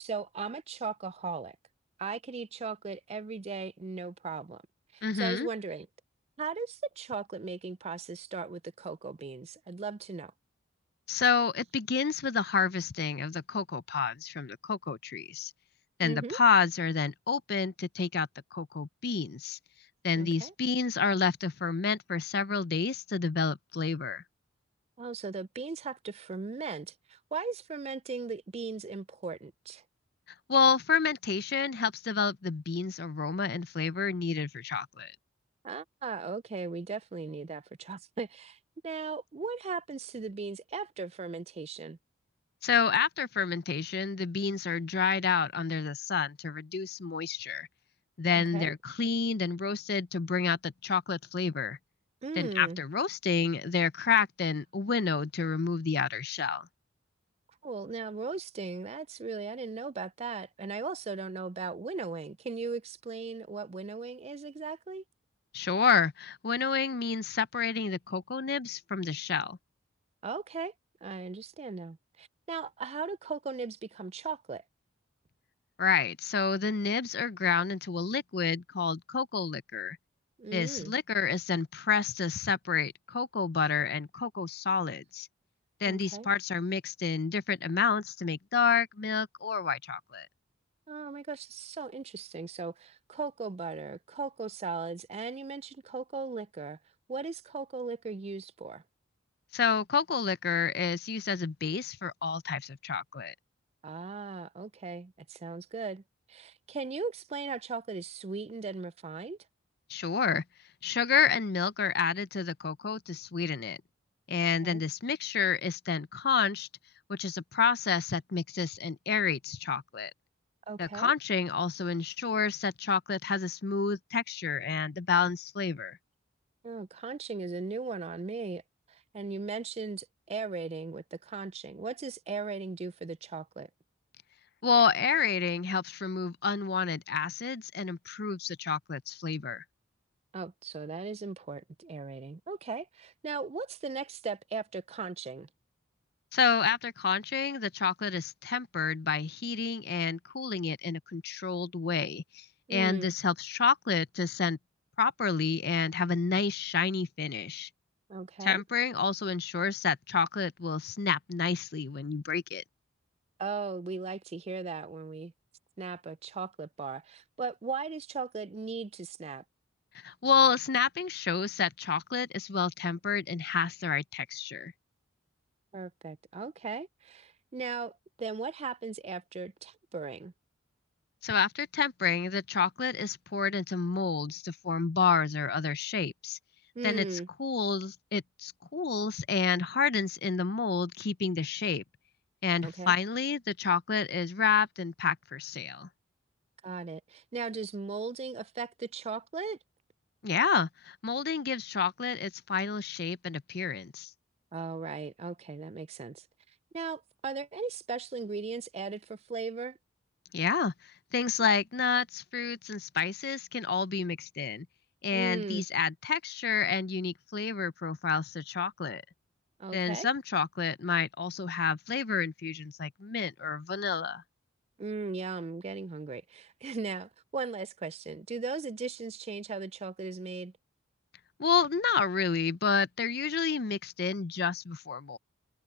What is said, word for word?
So I'm a chocoholic. I could eat chocolate every day, no problem. So I was Mhm. wondering, how does the chocolate making process start with the cocoa beans? I'd love to know. So it begins with the harvesting of the cocoa pods from the cocoa trees. Then the Mm-hmm. pods are then opened to take out the cocoa beans. Then these Okay. beans are left to ferment for several days to develop flavor. Oh, so the beans have to ferment. Why is fermenting the beans important? Well, fermentation helps develop the beans' aroma and flavor needed for chocolate. Ah, okay. We definitely need that for chocolate. Now, what happens to the beans after fermentation? So after fermentation, the beans are dried out under the sun to reduce moisture. Then Okay. they're cleaned and roasted to bring out the chocolate flavor. Then Mm, after roasting, they're cracked and winnowed to remove the outer shell. cool. Now, roasting, that's really, I didn't know about that. And I also don't know about winnowing. Can you explain what winnowing is exactly? Sure, winnowing means separating the cocoa nibs from the shell. Okay, I understand now. Now, how do cocoa nibs become chocolate? Right, so the nibs are ground into a liquid called cocoa liquor. This Mm, liquor is then pressed to separate cocoa butter and cocoa solids. Then these okay. parts are mixed in different amounts to make dark, milk, or white chocolate. Oh my gosh, it's so interesting. So, cocoa butter, cocoa solids, and you mentioned cocoa liquor. What is cocoa liquor used for? So, cocoa liquor is used as a base for all types of chocolate. Ah, okay. That sounds good. Can you explain how chocolate is sweetened and refined? Sure, sugar and milk are added to the cocoa to sweeten it. And then Okay. this mixture is then conched, which is a process that mixes and aerates chocolate. The Okay. conching also ensures that chocolate has a smooth texture and a balanced flavor. Oh, conching is a new one on me. And you mentioned aerating with the conching. What does aerating do for the chocolate? Well, aerating helps remove unwanted acids and improves the chocolate's flavor. Oh, so that is important, aerating. Okay. Now, what's the next step after conching? So, after conching, the chocolate is tempered by heating and cooling it in a controlled way. And Mm, this helps chocolate to scent properly and have a nice shiny finish. okay. Tempering also ensures that chocolate will snap nicely when you break it. Oh, we like to hear that when we snap a chocolate bar. But why does chocolate need to snap? Well, snapping shows that chocolate is well tempered and has the right texture. Perfect. Okay. Now, then what happens after tempering? So after tempering, the chocolate is poured into molds to form bars or other shapes. Then it's Hmm. cooled, it cools and hardens in the mold, keeping the shape. And Okay. finally, the chocolate is wrapped and packed for sale. Got it. Now, does molding affect the chocolate? Yeah, molding gives chocolate its final shape and appearance. Oh, right. Okay, that makes sense. Now, are there any special ingredients added for flavor? Yeah, things like nuts, fruits, and spices can all be mixed in, and Hmm. these add texture and unique flavor profiles to chocolate. Then Okay. some chocolate might also have flavor infusions like mint or vanilla. Mm, yeah, I'm getting hungry. Now, one last question. Do those additions change how the chocolate is made? Well, not really, but they're usually mixed in just before mold.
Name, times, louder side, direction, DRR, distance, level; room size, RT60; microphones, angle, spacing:
voice 1, 0.0-1.6 2.0-4.6 4.9-5.9 6.4-10.3 16.0-16.4 20.2-20.5 25.0-29.8 35.6-42.0 48.3-48.7 52.2-52.8 57.6-65.0 70.2-70.7 71.0-74.6 80.4-80.9 85.9-86.3 90.9-96.8 97.1-98.8 103.8-106.0 106.3-109.4 114.6-114.8 120.7-121.1 126.6-128.6 128.9-133.7 140.3-145.5 152.7-153.1 158.1-158.6 163.4-165.3 165.8-169.4 175.7-180.3 186.8-187.3 192.6-192.9 196.6-199.6 204.5-206.3 206.7-209.8 215.1-215.6 219.6-220.1 224.8-230.5, right 4 dB, 30° right, 0.3 m, -38 dB
voice 2, 5.0-5.5 11.1-15.5 16.0-19.6 20.0-24.2 30.5-35.1 42.6-47.7 48.2-51.8 52.4-56.7 65.5-69.6 75.8-80.0 80.5-85.3 85.8-90.3 99.5-103.3 109.9-110.4 110.8-113.8 114.3-116.7 117.1-120.1 120.8-126.0 134.6-139.6 146.3-152.4 152.7-154.6 155.0-157.7 158.4-162.6 170.0-174.7 181.2-186.4 186.8-191.8 192.4-195.9 200.2-204.1 210.3-210.7 211.1-214.7 215.0-219.0 219.7-224.2 231.4-235.2, left 6 dB, 50° left, 0.5 m, -29 dB
open air
head